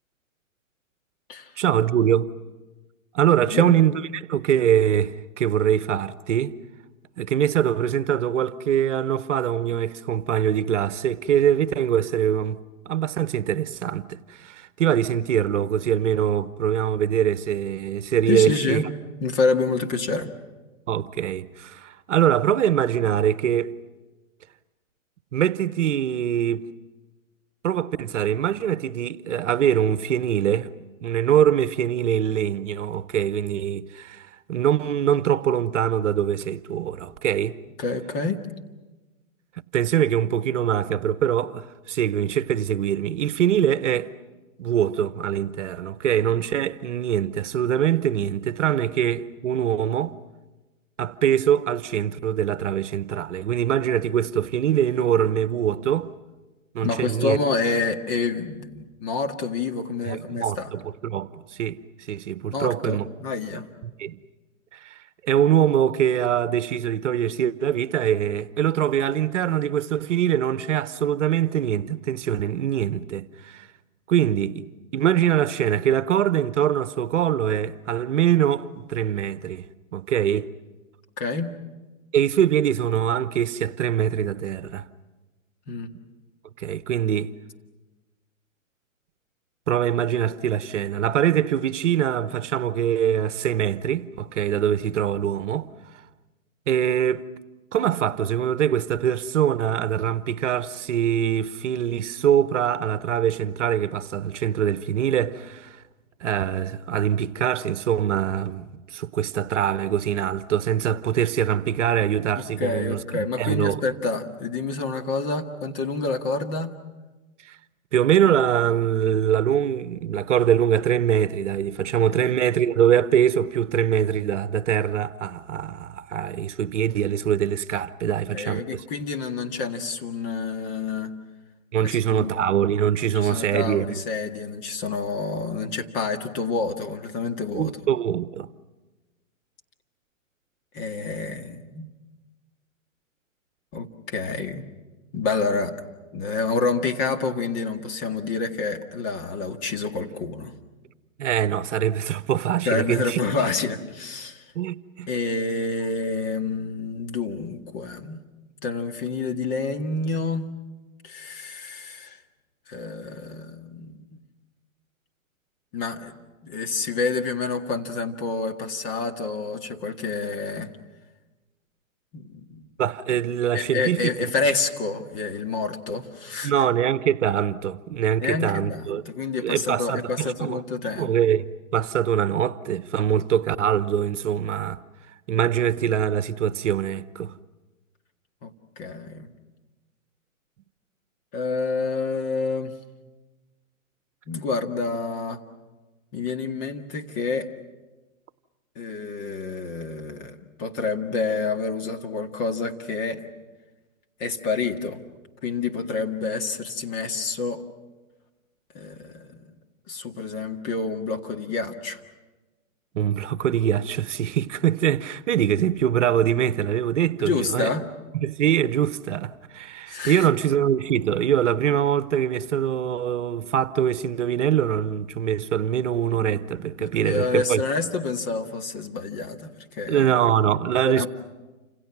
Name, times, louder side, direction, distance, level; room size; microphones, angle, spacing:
voice 1, 1.6-2.3 3.1-4.0 4.3-6.5 7.2-18.8 20.9-23.7 25.3-26.6 27.6-30.7 31.0-37.5 39.7-44.1 44.6-50.2 51.0-56.1 56.7-57.4 60.1-63.0 64.0-64.2 64.7-73.7 74.1-79.6 79.9-80.5 82.1-84.9 86.6-87.3 89.7-95.7 96.7-97.2 97.7-105.8 106.2-113.8 117.4-117.6 117.9-128.6 131.7-134.0 137.5-138.5 151.2-153.2 154.5-155.1 172.8-174.1 176.4-179.0 179.4-180.6 181.0-181.4 181.7-184.8 185.3-187.3 212.9-217.7 218.1-227.6 229.9-231.1, right 10 dB, 60° right, 1.0 m, -23 dB
voice 2, 3.4-3.8 18.3-18.9 19.2-20.3 37.8-38.5 56.8-60.7 62.5-63.7 81.2-81.6 85.7-85.9 112.4-116.8 122.1-122.3 128.1-131.1 131.8-132.3 133.1-137.8 140.7-141.9 143.7-144.6 145.1-145.7 146.1-150.5 152.7-154.5 155.1-158.2 158.6-160.5 161.0-162.2 162.7-164.0 165.7-166.1 166.4-170.7 172.1-172.7 173.5-176.5 178.2-181.1 188.4-189.3 191.3-192.7 194.3-195.4 196.1-197.5 198.8-203.3 204.2-205.0 205.4-207.6 208.7-209.5 209.9-212.0 217.2-217.9 219.9-220.3 226.8-230.1 230.9-231.1, left 4 dB, 35° left, 1.9 m, -28 dB
29.5 x 27.0 x 6.0 m
hypercardioid pair, 145°, 41 cm